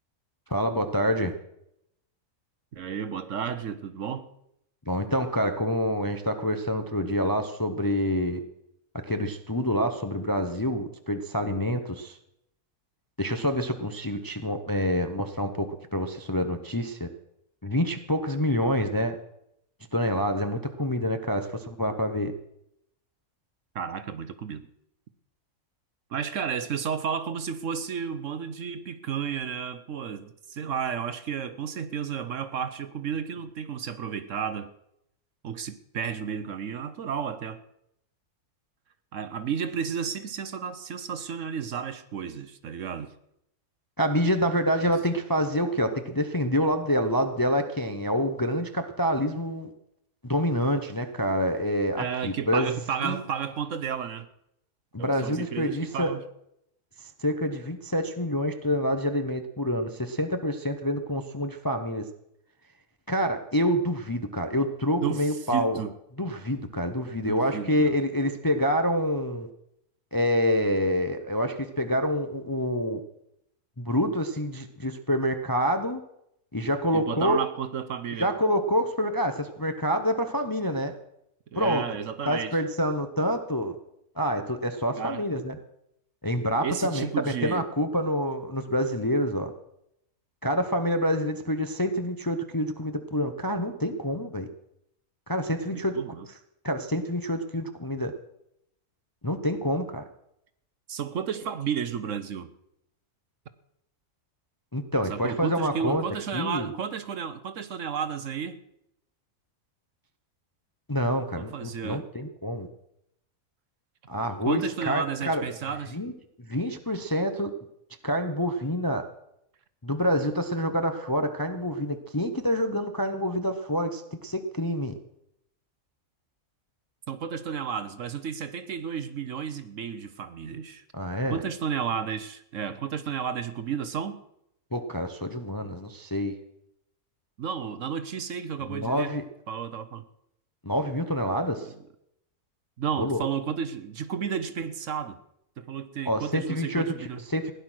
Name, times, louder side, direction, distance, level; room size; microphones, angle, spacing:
voice 1, 0.5-1.3 4.9-8.4 8.9-12.2 13.2-17.1 17.6-19.2 19.9-22.3 44.0-49.7 50.2-52.7 53.0-53.2 54.9-56.1 57.0-62.1 63.1-65.8 66.2-69.5 70.1-73.0 73.8-76.0 76.5-77.4 78.2-81.0 81.5-81.8 82.3-83.8 84.2-85.6 86.2-89.5 90.4-94.5 95.3-96.0 96.6-98.1 99.2-100.0 104.7-106.0 106.3-106.7 110.9-112.7 114.1-115.4 115.9-116.1 116.4-117.5 118.0-119.1 119.8-125.0 130.9-131.4 134.7-136.3 138.7-139.2 140.6-141.7 143.0-143.2 146.0-147.5, equal, 20° left, 0.6 m, -27 dB
voice 2, 2.7-4.3 23.7-24.7 26.1-34.7 35.4-37.6 39.1-43.1 44.8-44.9 52.0-54.3 55.0-56.2 65.0-65.9 67.2-68.0 76.9-78.3 81.5-82.5 85.0-85.2 86.6-87.6 95.7-96.3 100.9-102.5 105.1-108.6 111.4-112.1 114.4-116.0 127.1-130.8 131.3-134.2 137.4-139.1 139.5-140.1 142.8-145.2 145.6-147.2, right 7 dB, 60° right, 1.1 m, -32 dB
16.5 x 10.5 x 6.2 m
omnidirectional pair, 1.6 m